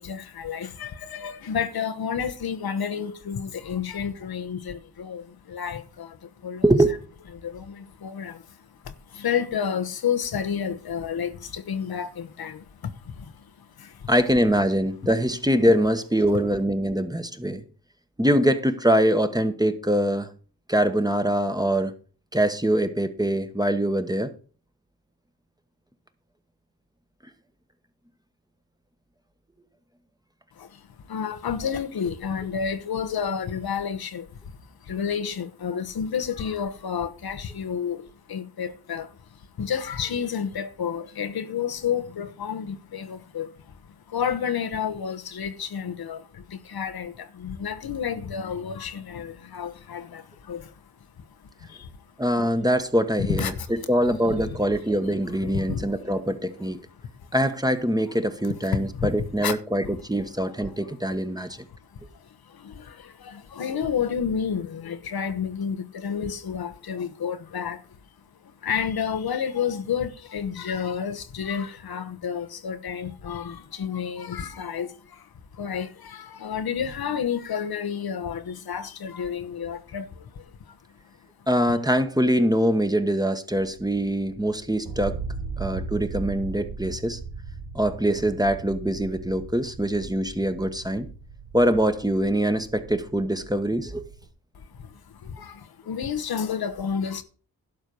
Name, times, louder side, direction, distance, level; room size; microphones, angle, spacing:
voice 1, 0.0-6.6 7.3-14.1 30.5-52.0 53.2-53.9 55.4-55.9 57.2-57.3 58.9-59.5 59.8-59.9 60.4-60.5 60.8-60.9 61.7-68.0 68.4-80.8 81.0-81.2 94.5-97.2, left 7 dB, 70° left, 1.1 m, -31 dB
voice 2, 6.6-7.0 14.1-17.6 18.2-20.3 20.7-21.9 22.3-24.3 52.2-53.5 53.9-56.8 57.3-61.6 81.5-85.2 85.6-87.2 87.7-91.1 91.5-94.0, equal, 10° right, 1.2 m, -23 dB
sound 1, 83.7-94.3, right 4 dB, 90° right, 1.4 m, -38 dB
11.5 x 4.5 x 6.9 m
cardioid pair, 60°, 38 cm